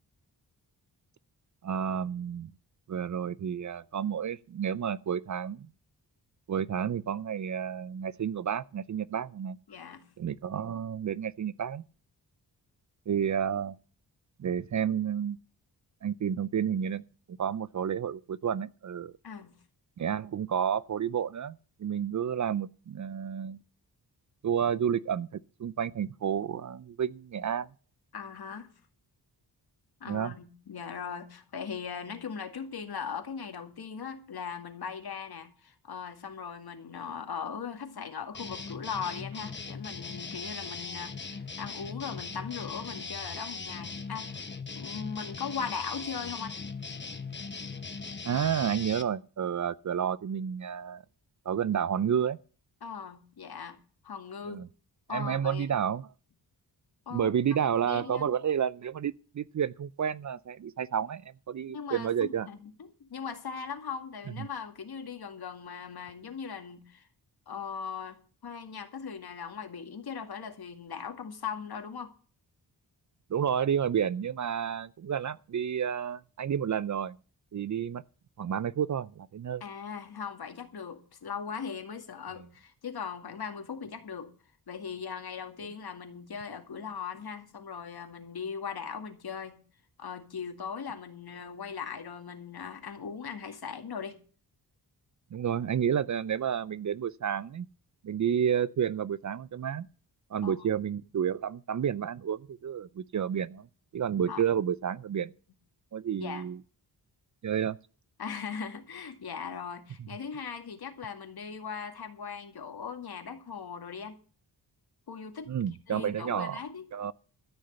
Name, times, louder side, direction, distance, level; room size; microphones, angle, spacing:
voice 1, 1.6-2.5 2.9-5.7 6.5-9.6 10.2-11.8 13.1-13.8 14.4-15.4 16.0-17.0 17.4-19.1 20.0-23.6 24.4-27.7 30.1-30.3 48.2-51.0 51.5-52.4 54.5-54.7 55.1-56.1 57.1-62.5 64.4-64.5 73.3-77.2 77.5-78.0 78.4-79.6 95.3-97.7 98.0-99.9 100.3-103.7 103.9-105.3 105.9-106.6 107.4-107.8 115.5-116.6 116.9-117.1, right 8 dB, 45° right, 0.5 m, -30 dB
voice 2, 9.7-10.0 19.2-19.6 28.1-28.7 30.0-44.4 44.7-46.5 52.8-53.8 54.0-54.6 55.1-55.8 57.1-57.3 57.8-58.4 61.7-67.1 67.5-72.1 79.6-84.3 84.7-89.6 90.0-94.2 100.4-100.7 104.3-104.4 106.2-106.4 108.2-114.2 115.1-115.5 115.9-116.8, left 6 dB, 65° left, 2.2 m, -39 dB
sound 1, 38.3-49.0, left 4 dB, 25° left, 1.1 m, -39 dB
13.5 x 6.5 x 8.1 m
wide cardioid pair, 100°, 41 cm